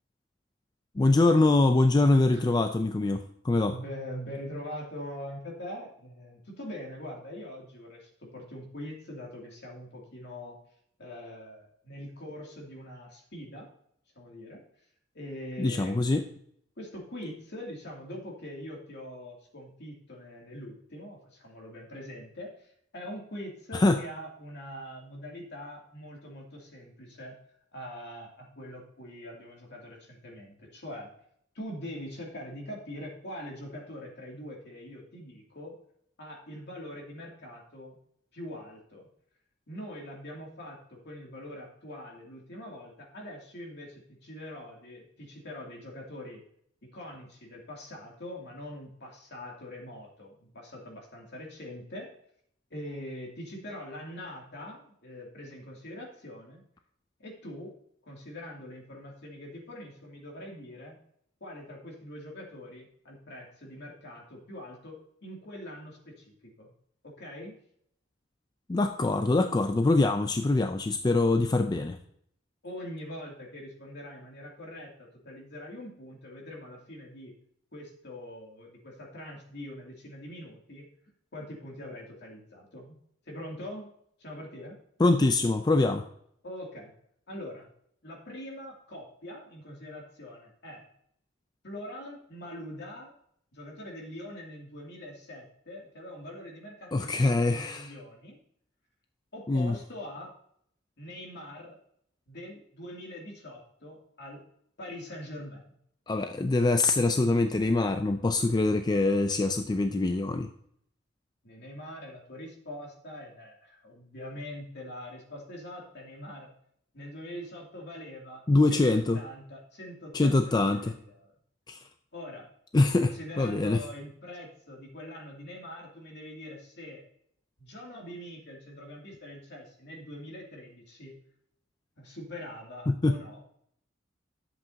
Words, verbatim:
Buongiorno, buongiorno e ben ritrovato, amico mio. Come va? Be- ben ritrovato anche a te. Eh, tutto bene, guarda, io oggi vorrei sottoporti un quiz, dato che siamo un pochino eh, nel corso di una sfida, possiamo dire. Diciamo E così. questo quiz, diciamo, dopo che io ti ho sconfitto ne- nell'ultimo, facciamolo ben presente, è un quiz che ha una modalità molto molto semplice a, a quello a cui abbiamo giocato recentemente, cioè tu devi cercare di capire quale giocatore tra i due che io ti dico ha il valore di mercato più alto. Noi l'abbiamo fatto con il valore attuale l'ultima volta, adesso io invece ti citerò, de- ti citerò dei giocatori iconici del passato, ma non un passato remoto, un passato abbastanza recente. E ti citerò l'annata eh, presa in considerazione e tu, considerando le informazioni che ti fornisco, mi dovrai dire quale tra questi due giocatori ha il prezzo di mercato più alto in quell'anno specifico. Ok? D'accordo, d'accordo, proviamoci, proviamoci, spero di far bene. Ogni volta che risponderai in maniera corretta, totalizzerai un punto e vedremo alla fine di, questo, di questa tranche di una decina di minuti quanti punti avrai totalizzato. Sei pronto? Possiamo partire? Prontissimo, proviamo. Ok, allora, la prima coppia in considerazione è Florent Malouda, giocatore del Lione nel duemilasette, che aveva un valore di mercato di Ok. quattro milioni, Mm. opposto a Neymar del duemiladiciotto al Paris Saint-Germain. Vabbè, deve essere assolutamente Neymar, non posso credere che sia sotto i venti milioni. Di Neymar è la tua risposta ed è ovviamente la risposta esatta. Neymar nel duemiladiciotto valeva duecento, centottanta, centottanta centottanta. milioni di euro. Ora, Va bene. considerando il prezzo di quell'anno di Neymar, tu mi devi dire se John Obi Mikel, centrocampista del Chelsea, nel duemilatredici superava o no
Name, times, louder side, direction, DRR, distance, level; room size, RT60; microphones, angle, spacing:
voice 1, 1.0-3.7 15.6-16.2 23.7-24.0 68.7-72.0 85.0-86.0 96.9-97.9 99.5-99.8 106.1-110.5 118.5-119.2 120.1-120.9 121.7-121.8 122.7-123.8 132.9-133.2, left 2 dB, 20° left, 7 dB, 0.4 m, -24 dB
voice 2, 3.7-10.6 11.0-13.7 14.2-14.6 15.1-16.0 16.8-27.4 27.7-31.1 31.5-35.8 36.2-38.0 38.3-39.1 39.7-46.4 46.8-52.1 52.7-56.6 57.2-57.8 58.1-61.0 61.4-66.7 67.0-67.6 72.6-77.3 77.7-80.9 81.3-83.0 83.3-83.9 84.2-84.8 86.4-86.9 87.3-87.7 88.0-90.9 91.6-93.1 93.5-98.4 99.3-100.3 101.0-101.8 102.3-104.5 104.8-105.6 111.4-116.5 116.9-118.4 118.7-121.3 122.1-122.5 123.0-127.0 127.6-131.2 132.0-133.4, left 1 dB, 60° left, -1 dB, 2.6 m, -43 dB
10.5 x 7.9 x 2.8 m, 0.68 s
head